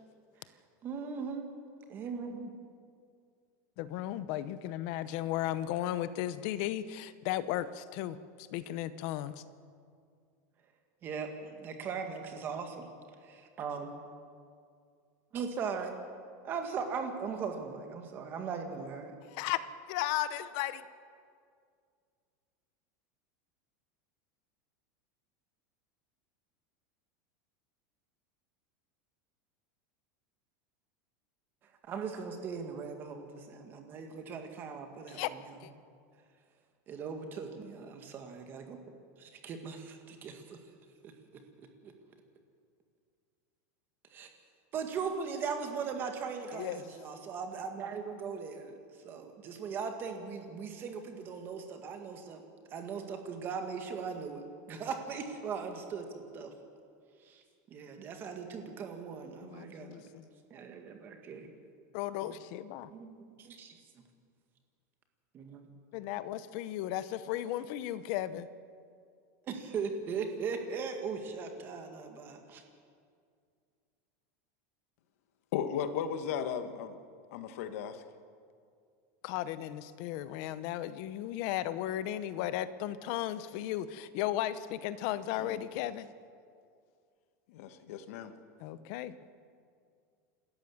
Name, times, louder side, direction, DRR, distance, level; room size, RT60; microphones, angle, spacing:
voice 1, 0.8-1.5 1.9-2.5 11.0-12.7 13.3-14.0 15.3-16.0 16.4-19.2 31.8-35.4 36.9-38.9 39.2-40.6 41.0-41.4 41.8-41.9 44.1-44.3 44.7-48.7 49.0-52.4 52.7-56.5 57.2-57.4 57.7-60.0 60.5-61.5 62.9-63.8 65.3-65.7 69.5-72.6, right 5 dB, 25° right, 5 dB, 1.8 m, -39 dB
voice 2, 3.8-9.4 19.3-20.8 35.1-35.3 35.6-35.7 46.5-46.8 59.4-60.3 61.9-62.9 65.9-68.5 79.2-86.1 88.6-89.3, left 13 dB, 45° left, 14 dB, 0.8 m, -35 dB
voice 3, 75.5-77.0 77.3-78.0 85.4-85.6 87.5-88.3, left 8 dB, 60° left, 10 dB, 1.4 m, -36 dB
28.5 x 13.0 x 7.2 m, 2.2 s
supercardioid pair, 180°, 9 cm